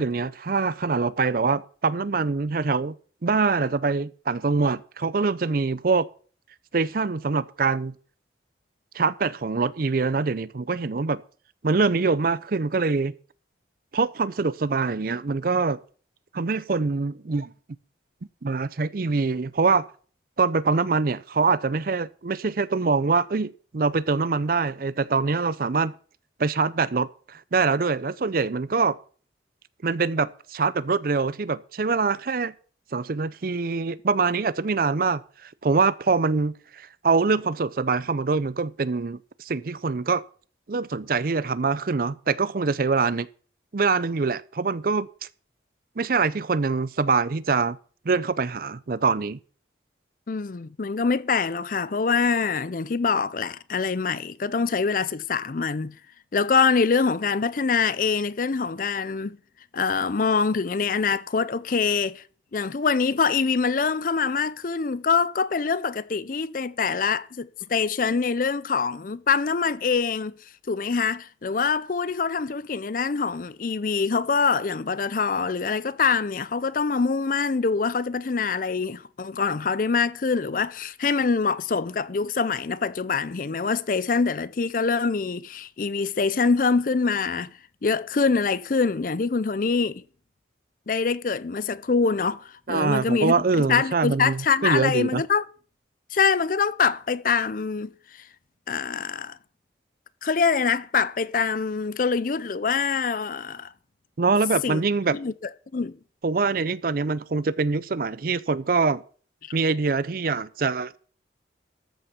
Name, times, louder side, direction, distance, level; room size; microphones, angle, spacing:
voice 1, 0.0-3.0 3.2-6.1 6.7-7.9 8.9-11.2 11.6-13.1 13.9-15.8 16.3-17.5 18.4-19.8 20.4-25.9 26.4-29.0 29.8-32.5 32.9-40.2 40.7-43.3 43.7-45.1 46.0-47.8 48.1-49.4 92.7-95.2 104.2-105.2 106.2-109.0 109.5-111.0, right 4 dB, 50° right, 0.5 m, -24 dB
voice 2, 50.3-56.0 56.3-59.4 59.7-62.2 62.5-70.3 70.7-87.5 87.8-90.0 90.9-95.4 96.1-98.2 98.7-99.4 100.2-103.7 104.6-104.8 105.1-105.3 105.7-106.0 109.5-109.6, left 5 dB, 45° left, 0.5 m, -24 dB
13.5 x 6.4 x 5.9 m
head